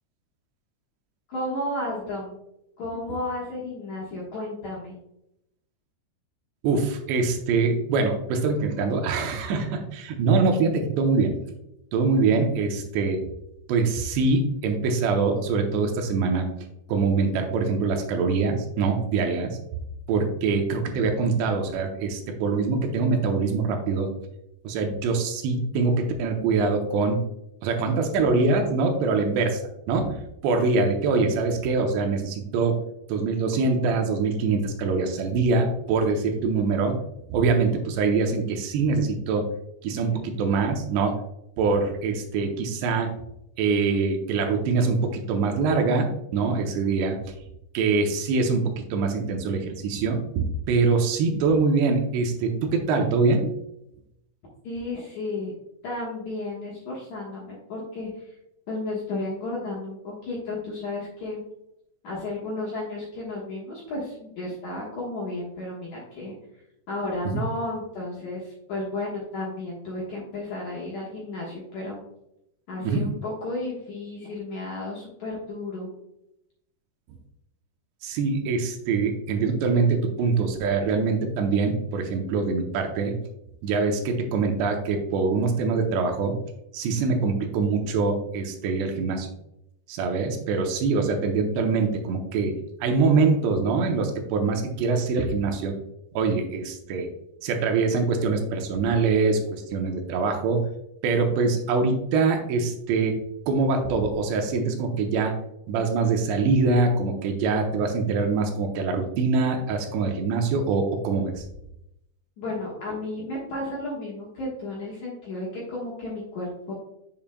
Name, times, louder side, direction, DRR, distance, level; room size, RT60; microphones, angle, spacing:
voice 1, 1.3-2.4 2.8-5.0 54.6-55.5 55.8-58.3 58.7-61.4 62.0-66.3 66.9-72.0 72.7-75.9 112.4-116.7, left 2 dB, 65° left, -5 dB, 1.9 m, -33 dB
voice 2, 6.6-11.4 11.9-13.2 13.7-16.5 16.9-19.6 20.1-24.1 24.6-27.3 27.6-29.6 29.9-32.8 33.1-37.0 37.3-39.5 39.8-41.2 41.6-43.2 43.6-47.3 47.7-53.5 67.3-67.4 72.8-73.1 78.0-83.2 83.6-86.3 86.7-89.3 89.9-95.7 96.1-97.1 97.4-100.7 101.0-105.4 105.7-111.4, right 4 dB, 85° right, 4 dB, 3.0 m, -24 dB
7.1 x 6.9 x 2.2 m, 0.82 s
omnidirectional pair, 5.0 m